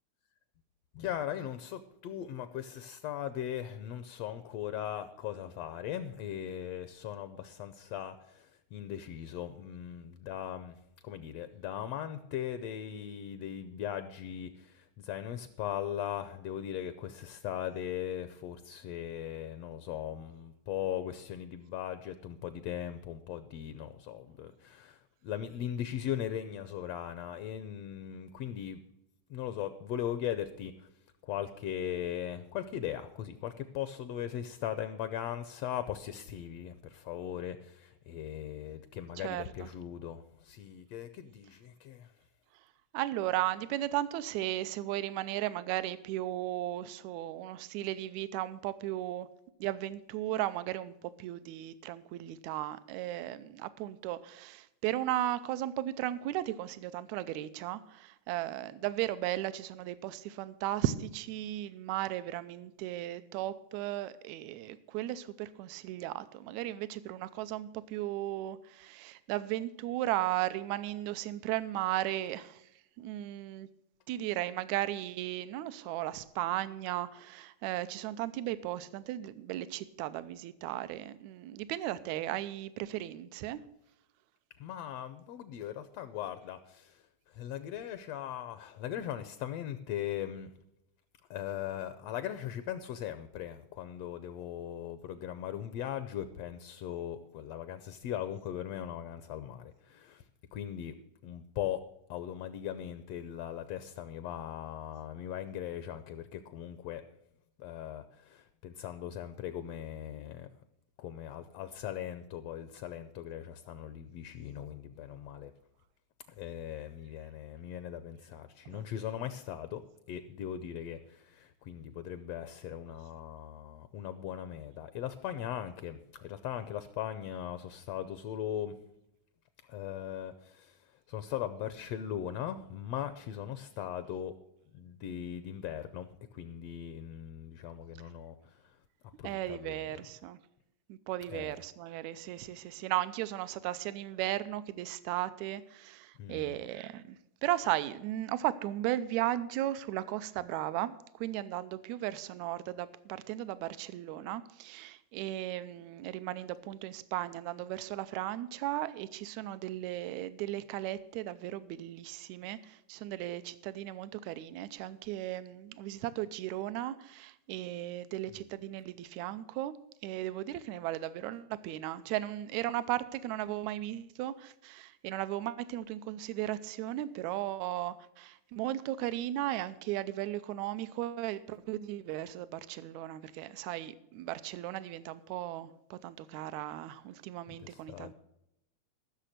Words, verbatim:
Chiara, io non so tu, ma quest'estate non so ancora cosa fare e sono abbastanza indeciso. Mm, Da, come dire, da amante dei, dei viaggi zaino in spalla, devo dire che quest'estate forse, non lo so, un po' questioni di budget, un po' di tempo, un po' di, non lo so, beh, la mi- l'indecisione regna sovrana e mm, quindi, non lo so, volevo chiederti qualche, qualche idea, così, qualche posto dove sei stata in vacanza, posti estivi, per favore, e che magari ti è Certo. piaciuto. Sì, che, che dici? Che... Allora, dipende tanto se, se vuoi rimanere magari più su uno stile di vita un po' più di avventura o magari un po' più di tranquillità. Eh, appunto, per una cosa un po' più tranquilla ti consiglio tanto la Grecia. Eh, davvero bella, ci sono dei posti fantastici, il mare è veramente top e quello è super consigliato. Magari invece per una cosa un po' più d'avventura, rimanendo sempre al mare, mm, ti direi magari, non lo so, la Spagna. Eh, ci sono tanti bei posti, tante belle città da visitare. Mm, dipende da te, hai preferenze? Ma, oddio, in realtà guarda, la Grecia, la Grecia onestamente, mh, eh, alla Grecia ci penso sempre quando devo programmare un viaggio e penso, la vacanza estiva comunque per me è una vacanza al mare e quindi un po' automaticamente la, la testa mi va, mi va in Grecia anche perché comunque eh, pensando sempre come, come al, al Salento, poi il Salento e Grecia stanno lì vicino, quindi bene o male eh, mi viene, mi viene da pensarci. Non ci sono mai stato e devo dire che quindi potrebbe essere una, una buona meta. E la Spagna anche, in realtà anche la Spagna sono stato solo... eh, sono stato a Barcellona, ma ci sono stato di- d'inverno e quindi mm, diciamo che non ho È approfittato del... diverso, un po' Eh, diverso magari, sì, sì, sì, sì. No, anch'io sono stata sia d'inverno che d'estate, mm, e- però sai, mh, ho fatto un bel viaggio sulla Costa Brava, quindi andando più verso nord, da- partendo da Barcellona e mh, rimanendo appunto in Spagna, andando verso la Francia e ci sono delle, delle calette davvero bellissime, ci sono delle cittadine molto carine, c'è anche, mh, ho visitato Girona e delle mm. cittadine lì di fianco e devo dire che ne vale davvero la pena. Cioè, non- era una parte che non avevo mai visto e non avevo mai tenuto in considerazione, però è molto carina e anche a livello economico è proprio diverso da Barcellona, perché sai, Barcellona diventa un po', un po' tanto cara ultimamente con i tanti D'estate.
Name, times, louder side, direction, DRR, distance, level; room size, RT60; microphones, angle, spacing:
voice 1, 0.9-28.8 29.3-30.9 31.2-42.1 84.6-87.0 87.3-90.5 91.3-100.2 100.5-100.9 101.2-101.8 102.1-107.0 107.6-110.5 111.0-115.5 116.3-119.8 120.1-128.7 129.7-130.8 131.1-134.3 134.7-138.6 139.2-139.8 141.3-141.5 146.2-146.5 168.3-168.4 187.6-188.1, left 10 dB, 75° left, 12 dB, 1.6 m, -39 dB
voice 2, 39.2-39.7 42.9-49.3 49.6-72.6 73.0-73.7 74.1-83.6 118.7-118.8 139.2-140.4 140.9-169.7 170.0-188.1, right 14 dB, 80° right, 14 dB, 1.9 m, -36 dB
14.5 x 6.7 x 6.6 m, 0.80 s
omnidirectional pair, 3.4 m